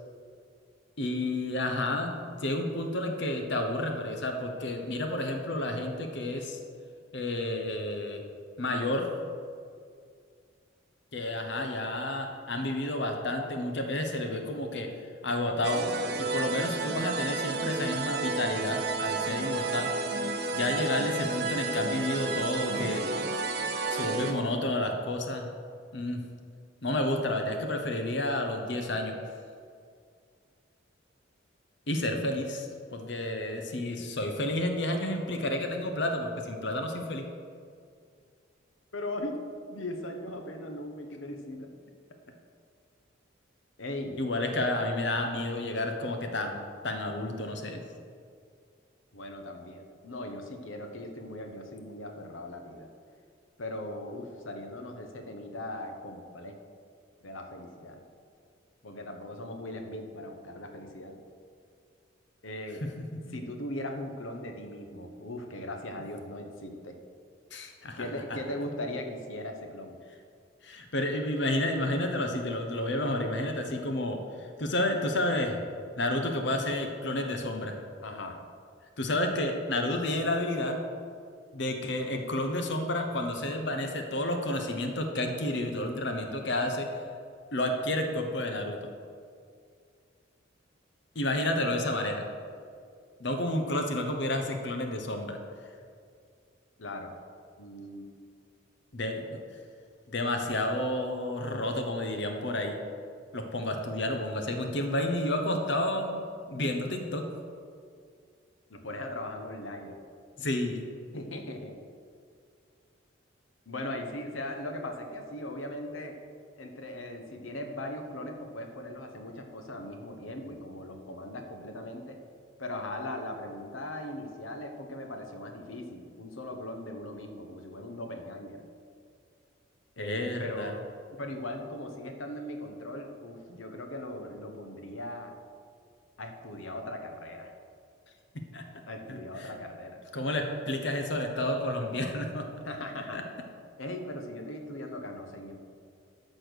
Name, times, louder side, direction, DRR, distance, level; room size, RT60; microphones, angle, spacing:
voice 1, 1.0-6.6 7.1-8.2 8.6-9.1 11.1-14.9 15.2-15.8 16.2-19.9 20.5-23.1 23.9-25.5 25.9-26.2 26.8-29.1 31.9-37.2 44.2-47.8 67.5-68.0 70.6-75.6 76.0-77.7 79.0-80.8 81.5-86.9 87.5-88.8 91.1-92.2 93.2-95.4 98.9-99.4 100.1-102.8 103.3-106.2 106.5-107.3 110.4-110.9 130.0-130.7 138.5-138.6 139.1-139.5 140.1-142.4 143.1-143.2, left 1 dB, 60° left, 4 dB, 1.0 m, -30 dB
sound 1, 15.6-24.3, right 3 dB, 55° right, 0.9 m, -31 dB
voice 2, 38.9-41.7 43.8-44.2 49.1-52.9 53.6-56.6 57.2-58.0 58.8-61.2 62.4-62.8 63.3-67.0 68.0-70.0 78.0-78.4 96.8-97.1 97.6-98.1 108.7-110.0 111.1-111.8 113.7-116.2 116.6-122.2 122.6-128.6 130.0-130.8 131.1-135.3 136.2-137.5 138.9-140.0 142.6-143.2 143.8-145.5, left 1 dB, 80° left, 4 dB, 1.2 m, -39 dB
13.0 x 4.3 x 6.4 m, 2.2 s
head